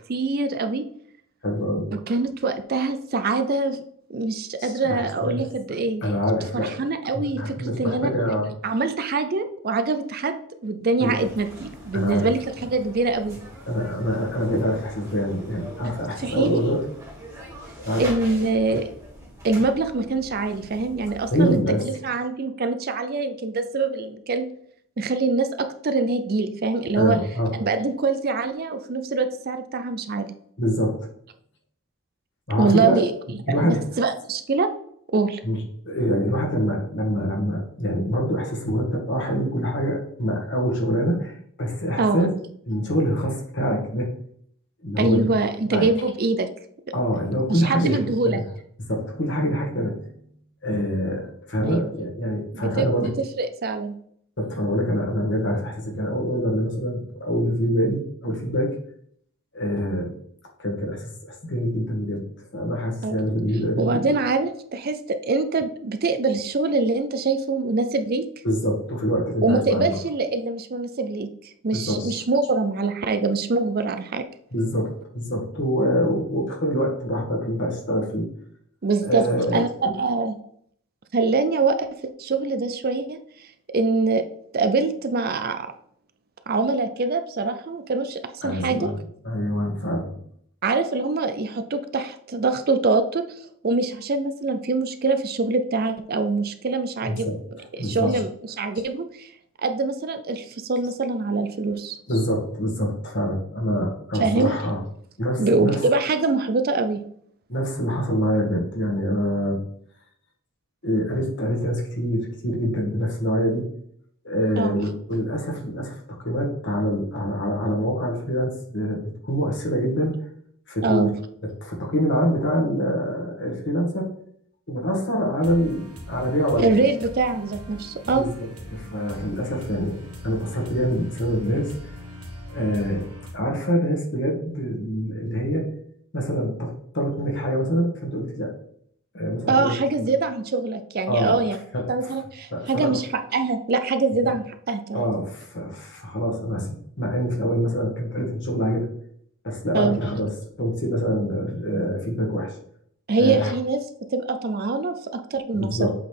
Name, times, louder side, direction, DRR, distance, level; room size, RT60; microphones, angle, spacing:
voice 1, 0.1-0.8 1.9-3.8 4.1-6.0 6.5-8.1 8.6-10.3 10.6-13.4 16.2-16.6 18.0-18.9 19.4-21.6 21.8-24.5 25.0-27.2 27.5-30.3 32.6-33.1 33.6-34.7 35.1-35.4 42.0-42.3 45.0-46.5 47.5-48.4 51.6-51.9 52.5-53.9 63.0-63.2 63.8-68.3 69.4-71.3 71.6-74.2 78.8-79.2 79.5-80.4 81.1-81.9 82.2-83.2 83.7-84.2 84.5-85.7 86.5-88.9 90.6-93.3 93.6-97.3 97.7-99.3 99.6-102.0 104.2-104.5 105.4-107.0 114.6-114.8 120.8-121.1 126.6-128.3 139.5-141.6 141.9-145.1 149.7-150.0 153.1-153.8 154.1-155.9, right 3 dB, 45° right, 9 dB, 0.5 m, -24 dB
voice 2, 1.4-1.9 4.6-5.4 6.0-6.7 7.1-8.5 11.0-11.2 11.9-12.3 13.7-16.8 17.8-18.0 21.3-21.9 26.9-27.5 30.6-30.9 32.5-33.0 33.5-33.8 35.4-35.6 35.8-42.3 42.7-44.1 44.8-45.2 45.7-45.9 46.9-48.0 48.2-48.5 48.8-50.1 50.6-53.1 54.4-58.8 59.5-60.1 60.6-62.2 62.5-64.2 68.4-70.0 71.7-72.2 74.5-78.3 79.0-79.9 88.4-88.9 89.2-90.2 97.0-97.4 97.8-98.2 102.1-104.8 105.2-105.9 107.5-109.6 110.8-113.7 114.2-116.0 116.2-120.1 120.7-121.1 121.6-124.1 124.7-126.9 128.0-130.0 130.2-131.7 132.5-133.0 133.3-135.7 136.1-138.5 139.1-140.0 141.1-141.4 141.7-141.8 142.5-143.0 144.2-144.3 144.9-148.9 149.4-150.3 150.6-152.5 153.1-153.5 155.5-155.9, equal, 55° left, 0 dB, 1.8 m, -25 dB
sound 1, 11.2-21.6, equal, 15° right, 2.1 m, -42 dB
sound 2, 125.4-133.3, left 1 dB, 90° right, 1.7 m, -40 dB
7.7 x 4.1 x 3.4 m, 0.64 s
head